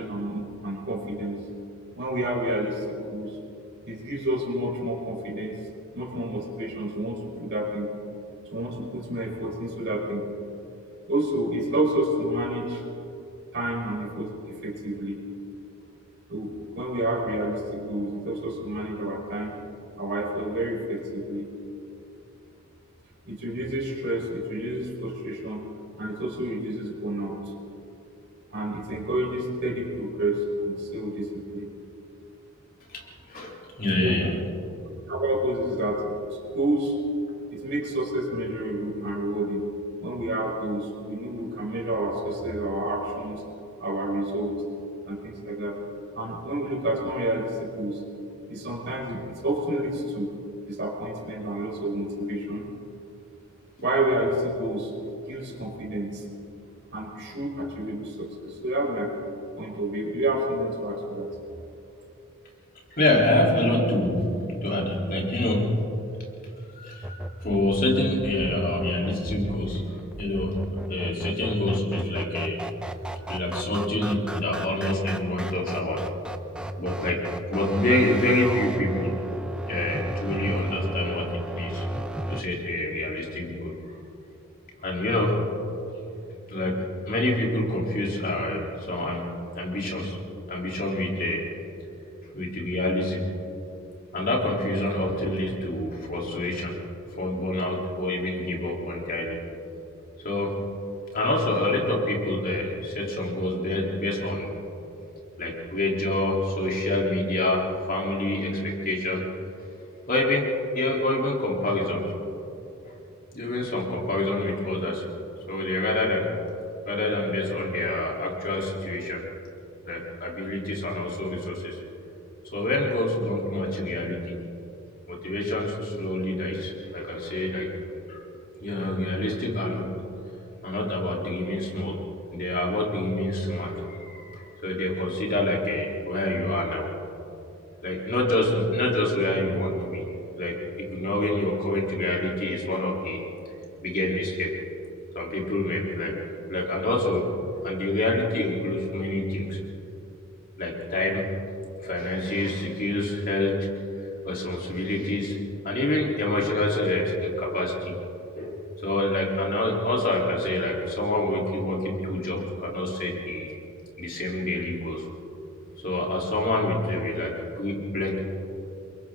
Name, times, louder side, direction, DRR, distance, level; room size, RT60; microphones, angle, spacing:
voice 1, 0.0-1.4 1.9-3.4 3.9-5.6 5.9-7.9 8.5-10.2 11.1-12.8 13.5-15.2 16.3-19.5 20.0-21.5 23.2-25.6 26.0-27.4 28.5-31.7 34.0-34.2 35.1-37.0 37.5-39.6 40.0-43.4 43.8-44.6 45.1-45.8 46.2-48.0 48.5-50.3 50.7-52.6 53.8-56.2 56.9-59.1 59.6-61.3, right 1 dB, 55° right, -2 dB, 5.3 m, -29 dB
voice 2, 32.9-34.4 62.9-66.0 66.7-67.2 67.4-72.7 73.3-76.1 76.8-79.3 79.7-81.9 82.3-84.0 84.8-85.6 86.5-91.5 92.3-93.3 94.1-96.8 97.1-99.4 100.2-100.7 101.1-104.5 105.1-109.3 110.1-110.5 110.7-112.2 112.9-113.0 113.3-115.1 115.5-116.4 116.8-119.3 119.8-121.8 122.5-124.5 125.1-127.7 128.1-128.2 128.6-130.0 130.6-136.9 137.8-140.0 140.4-143.2 143.8-144.5 145.1-146.2 146.5-147.3 147.6-149.6 150.6-151.4 151.8-157.9 158.4-163.6 164.0-165.1 165.8-168.2, left 1 dB, 45° left, -2 dB, 3.9 m, -27 dB
sound 1, 67.0-82.4, right 1 dB, 5° right, 0.8 m, -34 dB
30.0 x 23.5 x 4.0 m, 2.7 s
head